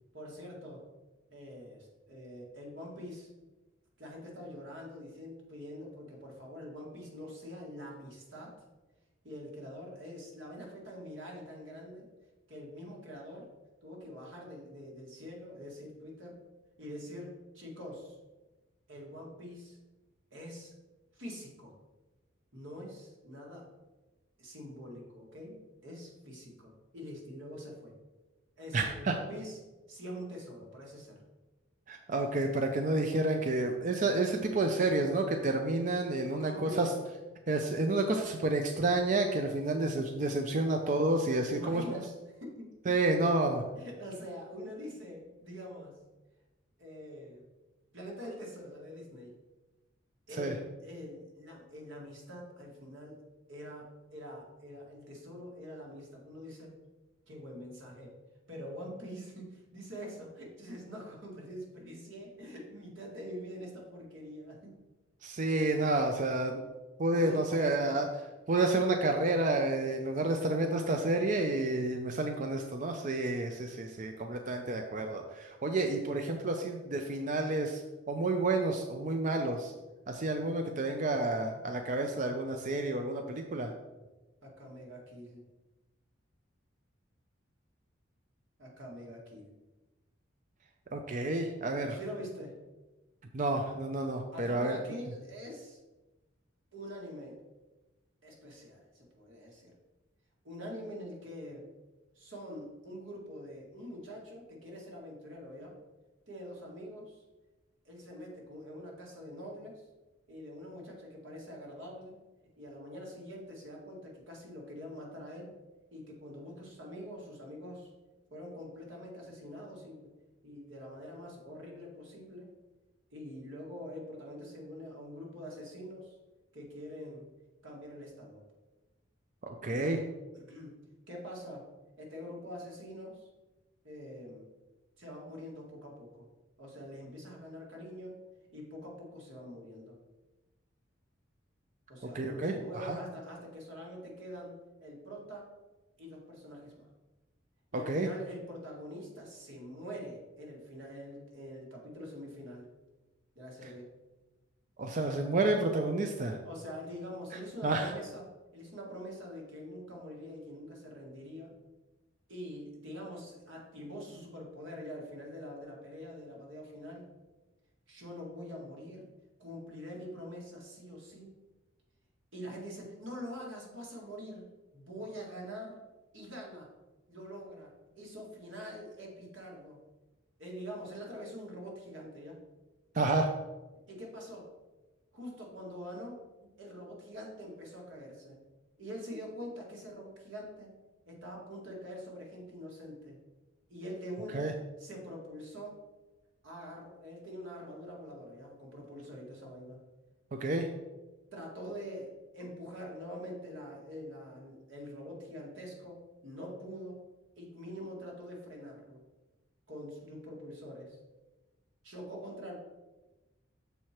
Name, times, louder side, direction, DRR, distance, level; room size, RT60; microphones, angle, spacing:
voice 1, 0.1-0.9 1.3-3.3 4.0-8.6 9.2-12.1 12.5-13.5 13.8-16.5 16.8-18.2 18.9-19.8 20.3-20.7 21.1-21.8 22.5-23.7 24.4-27.9 28.6-29.6 29.9-31.2 36.3-37.1 39.7-39.9 41.5-42.7 43.7-46.0 46.8-47.4 47.9-49.3 50.3-53.2 53.5-56.7 57.3-58.2 58.5-64.8 67.2-68.0 70.2-70.6 84.4-85.4 88.6-89.5 91.7-92.6 94.3-95.8 96.7-97.4 98.2-99.7 100.4-101.7 102.2-105.8 106.3-107.2 107.9-109.9 110.3-112.2 112.6-115.6 115.9-117.9 118.3-120.1 120.4-122.5 123.1-126.2 126.5-127.3 127.6-128.4 129.7-130.1 130.3-130.7 131.1-131.7 132.0-133.3 133.8-134.5 135.0-136.3 136.6-138.2 138.5-140.0 141.9-145.5 146.0-146.9 147.7-152.7 153.4-153.9 156.4-158.3 158.5-161.6 162.3-167.1 167.9-169.1 169.4-171.4 172.3-175.8 176.1-176.7 177.1-179.8 180.4-182.4 183.9-184.5 185.1-186.2 186.6-188.4 188.8-190.8 191.1-193.2 193.7-194.5 194.8-195.8 196.4-199.8 201.3-207.0 207.4-209.0 209.7-211.0 211.8-212.6, equal, 85° right, -1 dB, 1.9 m, -45 dB
voice 2, 28.7-29.1 31.9-36.9 37.5-41.8 42.9-43.6 50.4-50.5 65.2-66.6 67.0-68.1 68.5-77.8 78.1-79.7 80.1-83.7 90.9-92.0 93.3-94.8 129.4-130.0 142.1-143.0 147.7-148.1 154.8-156.4 157.6-157.9 182.9-183.3 194.3-194.5 200.4-200.7, right 2 dB, 40° right, 4 dB, 0.5 m, -30 dB
6.8 x 4.7 x 4.3 m, 1.1 s
head